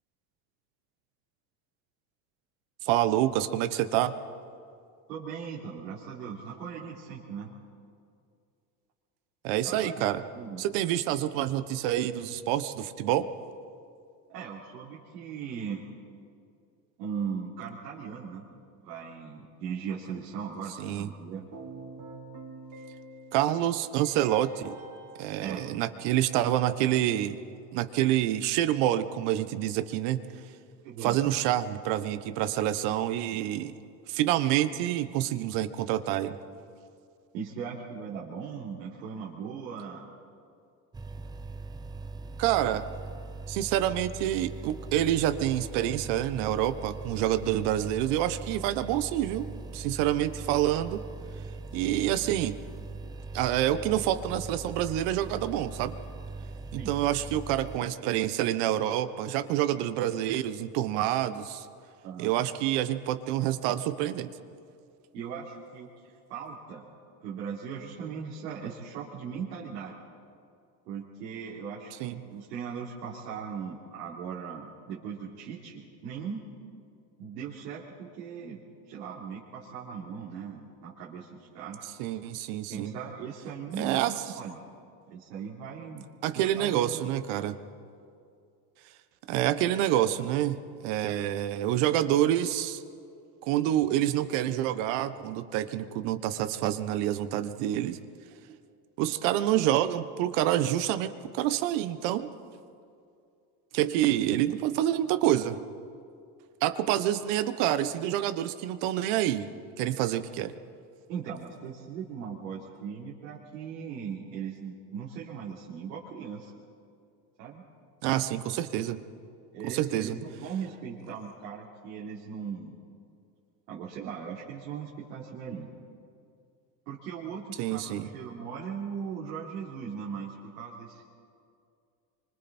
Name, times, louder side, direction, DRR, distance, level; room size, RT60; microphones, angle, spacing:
voice 1, 2.8-4.1 9.4-10.2 10.6-13.3 20.8-21.1 23.3-24.7 25.2-27.4 27.7-30.2 31.0-33.7 34.1-36.4 42.4-42.8 43.5-51.0 51.7-52.6 53.3-55.9 56.7-61.7 62.2-64.3 72.0-72.2 82.0-82.9 83.8-84.1 86.2-87.6 89.3-92.8 93.4-98.0 99.0-102.3 103.7-105.6 106.6-109.5 109.8-110.5 118.0-119.0 119.6-120.2 127.6-128.1, right 12 dB, 60° right, 12 dB, 1.2 m, -27 dB
voice 2, 5.1-7.5 9.6-9.9 10.3-10.6 14.3-15.8 17.0-18.5 18.8-21.5 25.3-25.6 30.8-31.2 37.3-40.1 56.8-56.9 62.0-62.3 65.1-65.9 66.3-66.9 67.2-70.0 70.9-76.4 77.2-81.8 82.7-84.6 85.1-86.1 86.3-87.1 98.5-98.6 111.1-116.5 117.4-117.6 119.5-122.7 123.7-125.7 126.9-131.0, right 6 dB, 80° right, -6 dB, 3.6 m, -39 dB
Keyboard (musical), 21.5-26.5, right 2 dB, 40° right, 4.3 m, -47 dB
sound 1, 40.9-57.8, right 3 dB, 10° right, 0.4 m, -41 dB
28.0 x 25.0 x 4.4 m, 2.4 s
supercardioid pair, 125°, 50 cm